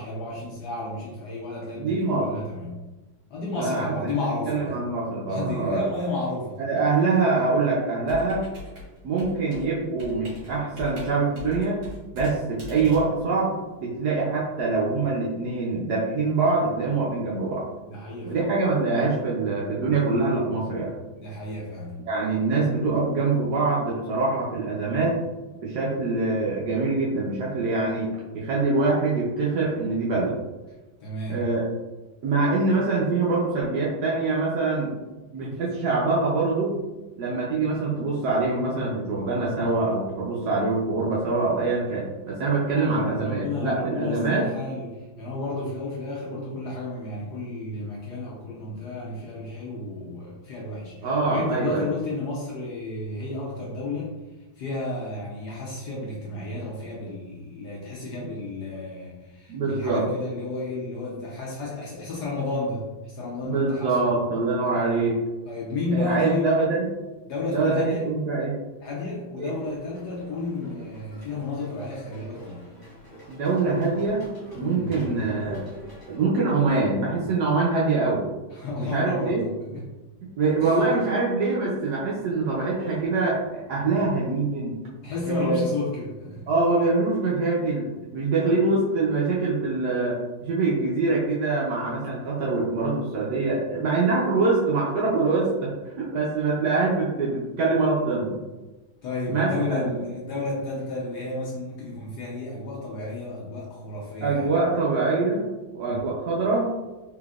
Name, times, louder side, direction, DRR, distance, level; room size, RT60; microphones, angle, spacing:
voice 1, 0.0-2.8 3.3-4.8 5.3-6.7 12.8-12.9 17.8-18.5 21.2-22.0 31.0-31.4 42.5-54.1 54.6-64.2 65.5-66.5 67.3-68.1 68.8-72.7 74.6-74.9 78.5-79.9 80.6-81.0 82.8-82.9 85.0-86.4 99.0-104.6 105.9-106.1, left 2 dB, 65° left, -4 dB, 1.0 m, -32 dB
voice 2, 1.8-2.3 3.5-3.9 4.5-5.8 6.6-8.4 9.0-11.8 12.1-13.5 13.8-17.6 18.3-20.9 22.1-25.2 25.6-30.3 31.3-31.6 32.2-34.9 35.3-36.7 37.2-44.5 51.0-51.8 59.5-60.0 63.4-65.2 65.9-66.9 67.5-68.5 69.4-69.5 73.3-74.2 74.5-75.6 76.1-78.2 78.8-79.4 80.4-84.7 85.3-85.6 86.5-90.2 90.5-98.4 99.3-99.9 104.2-105.5 105.7-106.7, right 3 dB, 70° right, -5 dB, 1.0 m, -24 dB
Computer keyboard, 8.1-14.0, left 3 dB, 50° right, 1.9 m, -41 dB
sound 1, 69.4-76.3, right 1 dB, 35° left, 0.3 m, -45 dB
3.9 x 3.4 x 2.3 m, 1.1 s
omnidirectional pair, 2.3 m